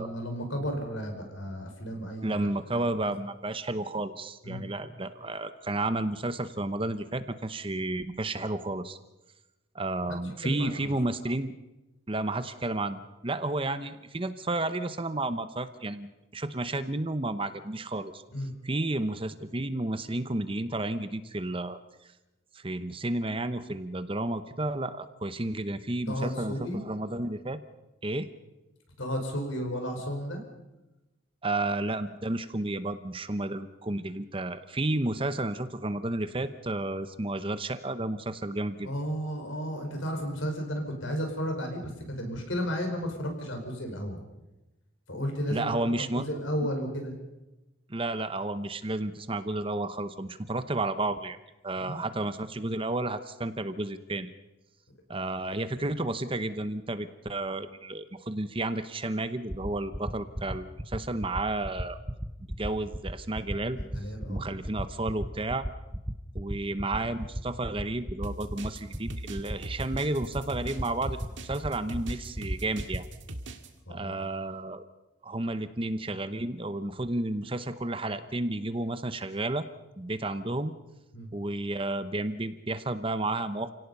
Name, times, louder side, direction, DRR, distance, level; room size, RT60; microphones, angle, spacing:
voice 1, 0.0-2.5 4.4-4.7 10.1-10.9 18.3-18.5 26.1-26.8 29.0-30.4 38.8-41.9 42.2-44.2 45.1-47.1 51.8-52.0 63.7-64.4 73.9-74.1 81.1-81.3, equal, 75° left, 4 dB, 5.0 m, -33 dB
voice 2, 2.2-9.0 9.7-11.5 12.1-18.2 18.6-21.8 22.5-27.6 28.0-28.3 31.4-38.9 45.5-46.3 47.9-51.4 51.6-54.3 55.1-62.0 62.4-63.8 64.3-65.7 66.3-73.0 73.9-74.8 75.2-79.7 80.0-80.7 81.3-83.7, right 2 dB, 25° right, 11 dB, 0.9 m, -32 dB
sound 1, 59.5-73.0, equal, 10° right, 1.1 m, -33 dB
sound 2, 68.2-73.7, right 1 dB, 65° right, 2.0 m, -40 dB
29.5 x 17.5 x 5.5 m, 1.0 s
head